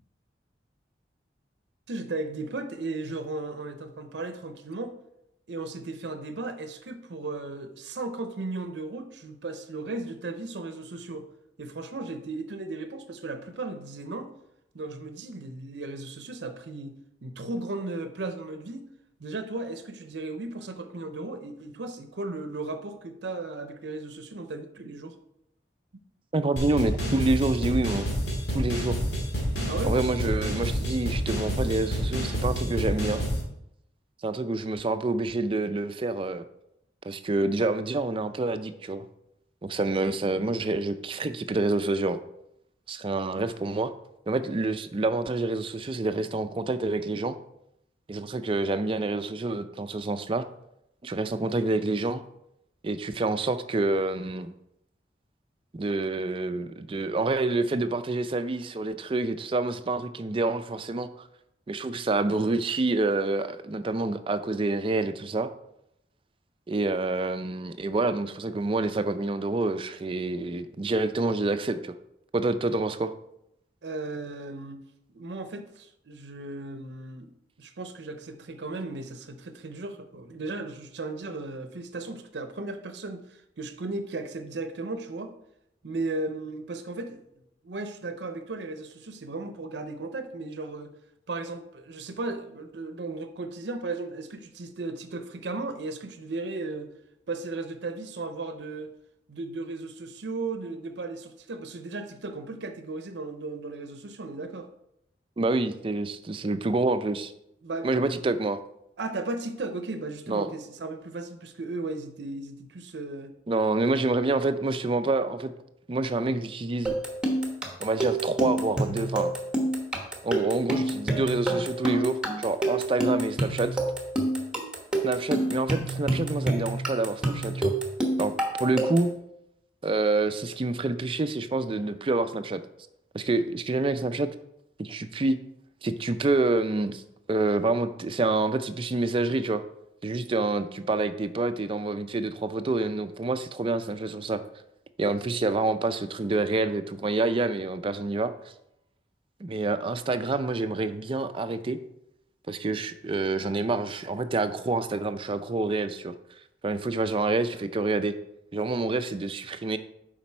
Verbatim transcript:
Tu sais, j'étais avec des potes et genre on, on était en train de parler tranquillement et on s'était fait un débat. Est-ce que pour euh, cinquante millions d'euros, tu passes le reste de ta vie sur réseaux sociaux? Et franchement, j'ai été étonné des réponses parce que la plupart ils disaient non. Donc je me dis, les, les réseaux sociaux, ça a pris une trop grande place dans notre vie. Déjà, toi, est-ce que tu dirais oui pour cinquante millions d'euros? Et, et toi, c'est quoi le, le rapport que tu as avec les réseaux sociaux dans ta vie de tous les jours? cinquante millions, mais tous les jours, je dis oui, moi. Tous les jours. Ah En ouais? vrai, moi, je, moi, je te dis, je te mens pas, les réseaux sociaux, c'est pas un truc que j'aime bien. C'est un truc où je me sens un peu obligé de, de le faire euh, parce que déjà, déjà, on est un peu addict, tu vois. Donc, ça me, ça, moi, je, je kifferais qu'il y ait plus de réseaux sociaux. Ce serait un rêve pour moi. Mais en fait, le- l'avantage des réseaux sociaux, c'est de rester en contact avec les gens. Et c'est pour ça que j'aime bien les réseaux sociaux dans ce sens-là. Tu restes en contact avec les gens et tu fais en sorte que, euh, de, de, en vrai, le fait de partager sa vie sur les trucs et tout ça, moi, c'est pas un truc qui me dérange forcément, mais je trouve que ça abrutit, euh, notamment à cause des réels et tout ça. Et, euh, et voilà, donc c'est pour ça que moi, les cinquante millions d'euros, euh, je serais directement, je les accepte, tu vois. Toi, toi, toi, t'en penses quoi? Euh, Moi, en fait, je, je pense que j'accepterai quand même, mais ça serait très très dur. Déjà, je tiens à te dire euh, félicitations parce que tu es la première personne que je connais qui accepte directement, tu vois. Mais euh, parce qu'en fait, ouais, je suis d'accord avec toi, les réseaux sociaux, c'est vraiment pour garder contact. Mais genre, euh, par exemple, je sais pas, de- dans ton quotidien, par exemple, est-ce que tu utilises euh, TikTok fréquemment et est-ce que tu te verrais euh, passer le reste de ta vie sans avoir de de, de réseaux sociaux, de ne pas aller sur TikTok. Parce que déjà, TikTok, on peut le catégoriser dans, dans- dans les réseaux sociaux, on est d'accord? Bah oui, c'est c'est le plus gros en plus. Bah, Moi, j'ai pas TikTok, moi. ah, t'as pas TikTok, ok, bah justement, ok, Non. c'est c'est un peu plus facile puisque eux, ouais, ils étaient, ils étaient tous. euh, Non, mais moi, j'aimerais bien, en fait, moi, je te mens pas. En fait, moi, je suis un mec, j'utilise, on va dire, trois, voire deux, enfin, En gros, en gros, j'utilise deux réseaux sociaux tous les jours, genre Instagram et Snapchat. Snapchat, mais en fait, Snapchat, moi, ça me dérange pas d'avoir Snapchat, tu vois. Alors, pour le coup, euh, c'est ce qui me ferait le plus chier, c'est, je pense, de ne plus avoir Snapchat. Parce que ce que j'aime bien avec Snapchat, c'est que tu puis, c'est que tu peux, euh, euh, vraiment, t- c'est un- en fait, c'est plus une messagerie, tu vois. C'est juste, un- tu parles avec tes potes et t'envoies vite fait deux, trois photos. Et donc, pour moi, c'est trop bien Snapchat sur ça. Et en plus, il y a vraiment pas ce truc de réel et tout. Quand il y a, il y a, mais euh, personne n'y va. Mais euh, Instagram, moi, j'aimerais bien arrêter parce que je- euh, j'en ai marre. Je- en fait, t'es accro à Instagram. Je suis accro au réel, tu vois. Genre, une fois que tu vas sur un réel, tu fais que regarder. Genre, moi, mon rêve, c'est de supprimer.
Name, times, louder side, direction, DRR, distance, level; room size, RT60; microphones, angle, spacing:
voice 1, 1.9-4.9 5.5-11.3 11.6-14.3 14.7-18.8 19.2-25.2 29.7-29.9 73.8-74.8 75.1-77.3 77.6-85.3 85.8-87.2 87.6-90.9 91.3-96.9 97.3-98.9 99.3-104.7 107.6-108.0 109.0-113.3, right 2 dB, 80° right, 8 dB, 0.6 m, -36 dB
voice 2, 26.3-28.1 28.5-29.0 29.8-33.3 34.2-36.4 37.0-39.1 39.6-42.2 42.9-43.9 44.3-47.4 48.1-50.4 51.0-52.2 52.8-54.5 55.7-61.3 61.7-65.5 66.7-71.9 72.3-73.1 105.4-107.3 107.8-108.6 110.3-110.5 113.5-115.5 115.9-116.9 117.8-119.3 120.2-123.8 125.0-127.7 128.2-128.3 128.6-129.1 129.8-132.6 133.1-134.3 134.8-135.4 135.8-137.0 137.3-139.6 140.0-144.4 145.0-148.3 149.4-151.8 152.5-156.1 156.6-158.1 158.5-159.8, right 2 dB, 30° right, 11 dB, 0.4 m, -27 dB
sound 1, 26.6-33.4, equal, 90° left, 2.4 m, -28 dB
sound 2, 116.9-129.2, right 2 dB, 5° right, 1.0 m, -28 dB
7.2 x 5.1 x 4.4 m, 0.81 s
head